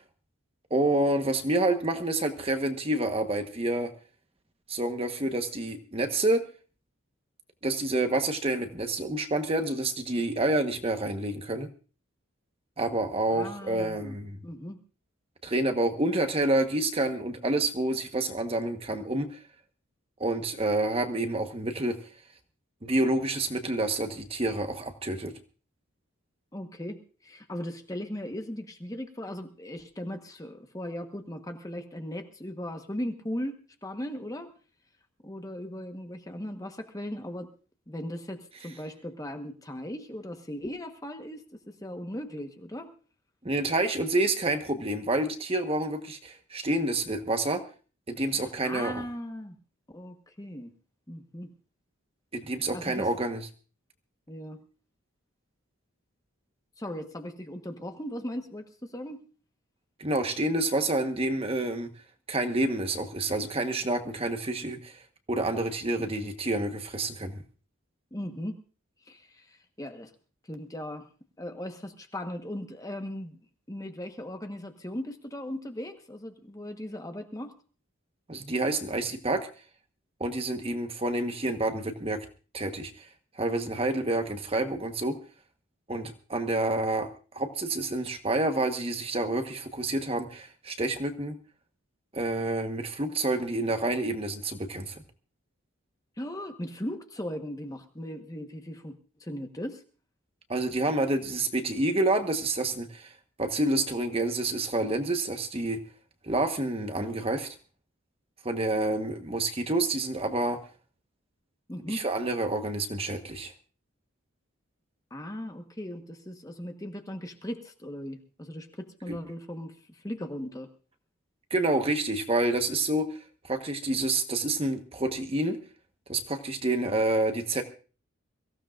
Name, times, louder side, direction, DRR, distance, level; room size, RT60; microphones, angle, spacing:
voice 1, 0.7-3.9 4.7-6.4 7.6-11.7 12.8-14.4 15.4-19.4 20.2-22.0 22.8-25.3 43.4-47.6 48.1-49.0 52.3-53.5 60.0-61.9 62.3-65.0 65.3-67.4 78.3-79.5 80.2-82.2 82.5-83.1 83.4-85.2 85.9-87.1 87.3-91.4 92.1-95.0 100.5-103.1 103.4-105.8 106.2-107.5 108.4-110.6 111.9-113.5 119.1-119.2 121.5-123.1 123.5-125.6 126.1-127.6, right 2 dB, 30° right, 6 dB, 1.2 m, -28 dB
voice 2, 13.3-14.2 14.4-14.8 26.5-34.5 35.2-37.5 37.9-42.9 48.3-49.5 49.9-50.7 51.1-51.5 52.7-53.1 54.3-54.6 56.8-59.2 66.0-66.1 68.1-68.6 69.1-70.1 70.5-71.1 71.4-73.4 73.7-77.5 96.2-99.8 111.7-112.0 115.1-120.7, left 1 dB, 15° left, 6 dB, 1.2 m, -38 dB
23.0 x 15.5 x 2.5 m, 0.37 s
head